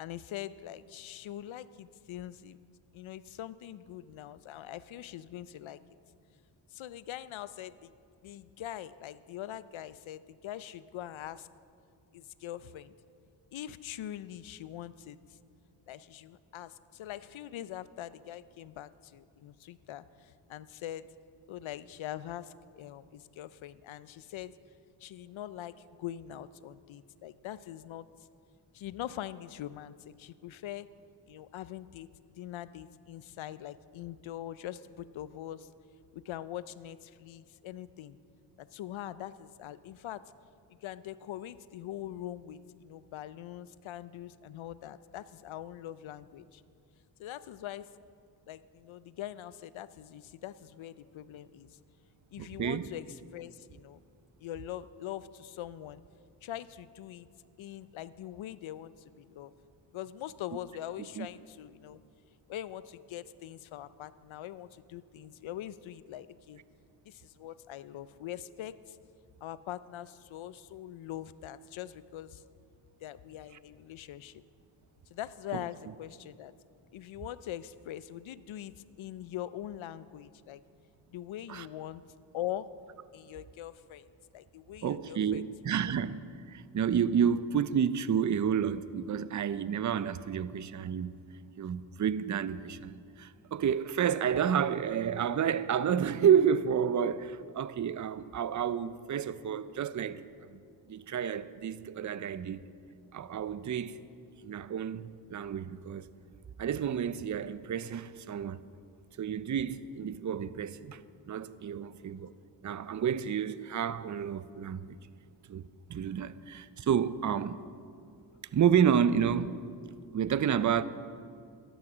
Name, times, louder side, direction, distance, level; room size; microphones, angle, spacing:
voice 1, 0.0-2.6 2.9-5.8 6.7-7.9 8.2-11.5 12.1-12.9 13.5-15.4 15.9-21.1 21.5-24.6 25.0-28.1 28.7-30.9 31.3-32.1 32.4-35.7 36.1-38.2 38.6-40.3 40.8-46.6 47.2-47.9 48.5-51.8 52.3-54.0 54.4-56.0 56.4-57.3 57.6-59.5 59.9-62.0 62.5-66.6 67.0-69.0 69.4-72.4 73.0-74.4 75.1-76.5 76.9-80.6 81.1-82.0 82.3-82.7 83.1-84.1 84.3-85.5 120.7-120.8, left 12 dB, 85° left, 0.6 m, -43 dB
voice 2, 52.4-52.8 61.2-61.3 75.5-75.6 81.5-81.7 84.8-91.1 91.6-100.2 100.5-100.6 100.9-102.6 103.1-104.0 104.4-106.1 106.6-108.6 109.2-111.0 111.3-112.3 112.6-115.0 115.5-115.6 115.9-117.6 118.5-119.6 120.1-120.8, right 8 dB, 40° right, 0.5 m, -30 dB
13.5 x 10.5 x 6.1 m
cardioid pair, 60°, 46 cm